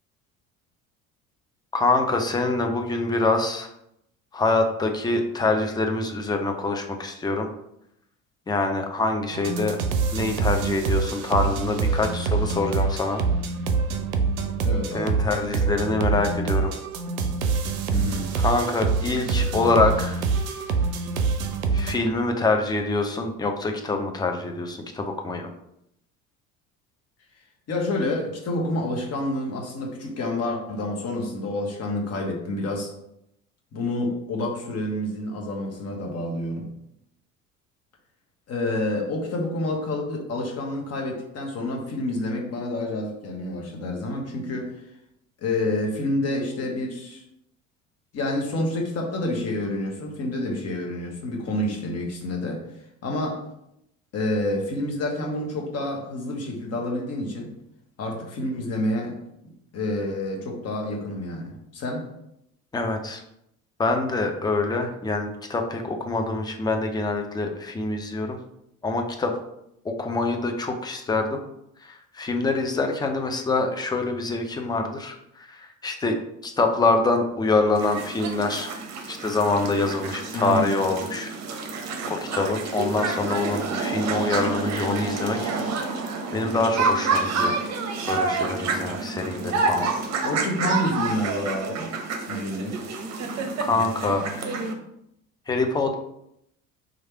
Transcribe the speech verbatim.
Kanka seninle bugün biraz hayattaki tercihlerimiz üzerine konuşmak istiyorum. Yani hangi şeyde neyi tercih ediyorsun tarzında birkaç soru soracağım sana. Evet. Senin tercihlerini merak ediyorum. Kanka ilk olarak filmi mi tercih ediyorsun yoksa kitabı mı tercih ediyorsun? Kitap okumayı mı? Ya şöyle kitap okuma alışkanlığım aslında küçükken vardı ama sonrasında o alışkanlığı kaybettim. Biraz bunu odak süremizin azalmasına da bağlıyorum. Ee, o kitap okuma kal- alışkanlığını kaybettikten sonra film izlemek bana daha cazip gelmeye başladı her zaman. Çünkü e, filmde işte bir yani sonuçta kitapta da bir şey öğreniyorsun, filmde de bir şey öğreniyorsun. Bir konu işleniyor ikisinde de. Ama e, film izlerken bunu çok daha hızlı bir şekilde alabildiğin için artık film izlemeye e, çok daha yakınım yani. Sen? Evet. Ben de öyle. Yani kitap pek okumadığım için ben de genellikle film izliyorum. Ama kitap okumayı da çok isterdim. Filmler izlerken de mesela şöyle bir zevkim vardır. İşte kitaplardan uyarlanan filmler, işte zamanında yazılmış bir tarihi Hmm. olmuş o kitabın. Ondan sonra onun filme uyarlanınca onu izlemek benim daha çok hoşuma gidiyor. Böyle şeyler izlemek, serileri falan. O tür hangi filmler var abi? Filmleri. Kanka, Harry Potter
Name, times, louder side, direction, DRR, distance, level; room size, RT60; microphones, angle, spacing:
voice 1, 1.7-3.7 4.3-7.5 8.5-9.8 10.1-13.2 14.9-16.7 18.4-20.2 21.7-25.5 62.7-63.2 63.8-68.4 68.8-69.4 69.8-71.4 71.8-76.2 76.4-78.7 79.1-81.3 82.1-87.6 88.0-89.9 93.6-94.6 95.5-95.9, left 3 dB, 10° left, 4 dB, 0.5 m, -25 dB
sound 1, 9.3-21.9, right 4 dB, 75° right, 0.5 m, -25 dB
voice 2, 14.6-15.2 17.9-18.3 27.7-32.9 33.7-36.7 38.5-44.8 45.4-47.2 48.1-52.6 53.0-53.4 54.1-57.5 58.0-59.1 59.7-62.1 80.3-80.7 90.2-91.9 92.3-92.8, left 1 dB, 35° left, 0 dB, 1.1 m, -28 dB
sound 2, 77.8-94.7, right 4 dB, 40° right, 0.8 m, -28 dB
3.2 x 2.5 x 4.4 m, 0.79 s
figure-of-eight pair, 60°, 42 cm